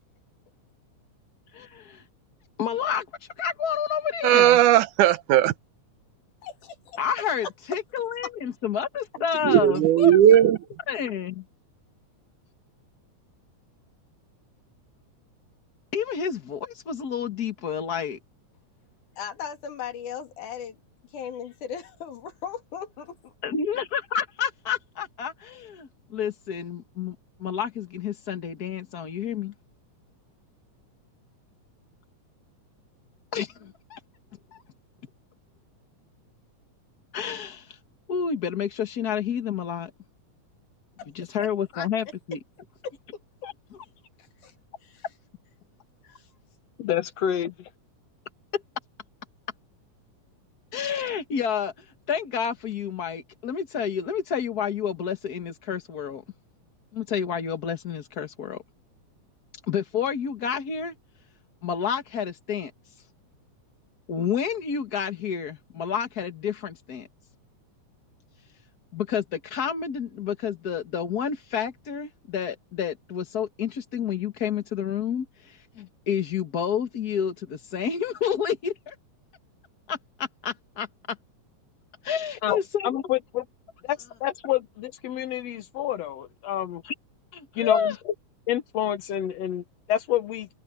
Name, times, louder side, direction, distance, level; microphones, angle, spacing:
voice 1, 1.5-2.0 2.6-3.1 3.4-4.6 7.0-10.1 10.9-11.4 15.9-18.2 23.4-29.5 33.3-34.0 34.5-34.6 37.1-37.8 38.1-39.9 41.1-42.4 43.4-43.5 48.5-48.6 50.7-56.2 56.9-58.6 59.7-60.9 61.6-62.7 64.1-67.1 68.9-78.9 79.9-81.2 82.0-83.0 86.8-86.9 87.3-87.9, left 7 dB, 45° left, 1.4 m, -29 dB
voice 2, 4.2-5.5 9.4-10.6, right 11 dB, 85° right, 2.4 m, -17 dB
voice 3, 6.4-7.0 10.0-10.1 19.2-20.8 21.1-23.3 41.0-41.1 41.7-41.9 44.4-44.5 44.8-45.1 46.0-46.3, left 7 dB, 85° left, 3.6 m, -37 dB
voice 4, 46.8-47.7 82.4-82.6 82.8-83.5 83.8-86.8 87.6-88.0 88.5-90.5, left 11 dB, 65° left, 1.9 m, -28 dB
omnidirectional pair, 3.5 m